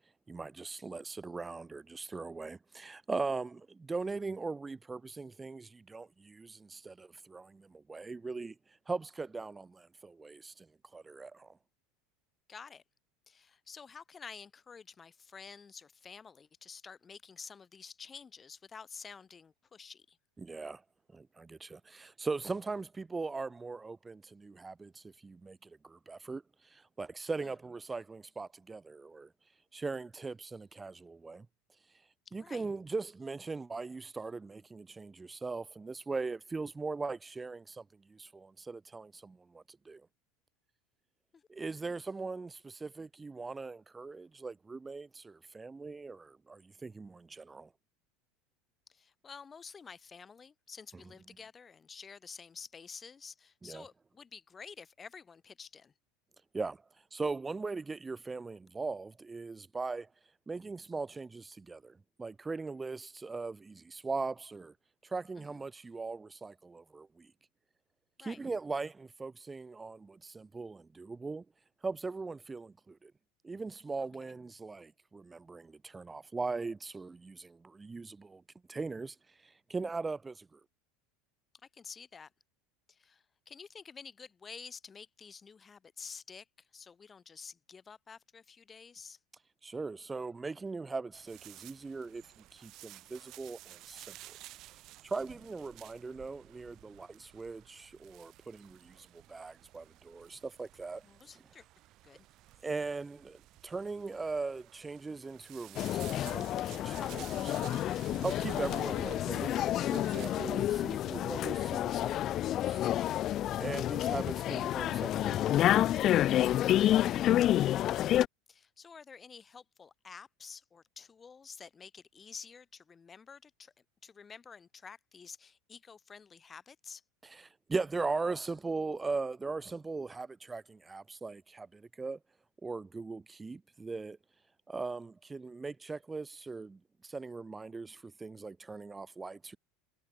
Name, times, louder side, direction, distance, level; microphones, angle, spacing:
voice 1, 0.3-8.6 8.9-11.6 20.4-20.8 21.1-29.3 29.7-31.5 32.3-40.1 41.5-47.7 50.9-51.0 53.6-53.9 56.5-56.8 57.1-60.1 60.5-64.7 65.0-67.3 68.2-71.4 71.8-73.1 73.4-78.4 78.7-79.1 79.4-80.6 89.6-94.2 95.0-101.0 102.6-107.8 108.2-112.2 112.5-112.9 113.6-115.9 127.2-132.2 132.6-134.2 134.7-139.6, right 3 dB, 15° right, 1.2 m, -40 dB
voice 2, 12.5-12.8 13.3-20.2 27.4-27.5 32.4-32.7 41.3-41.4 48.9-55.9 65.4-65.6 68.2-68.4 74.0-74.4 81.7-82.3 82.9-89.2 101.0-101.7 102.0-102.3 118.5-123.7 124.0-127.0, left 5 dB, 25° left, 6.3 m, -50 dB
sound 1, 91.1-110.5, right 16 dB, 55° right, 5.7 m, -53 dB
sound 2, 105.8-118.3, left 12 dB, 45° left, 0.3 m, -29 dB
supercardioid pair, 100°, 0 cm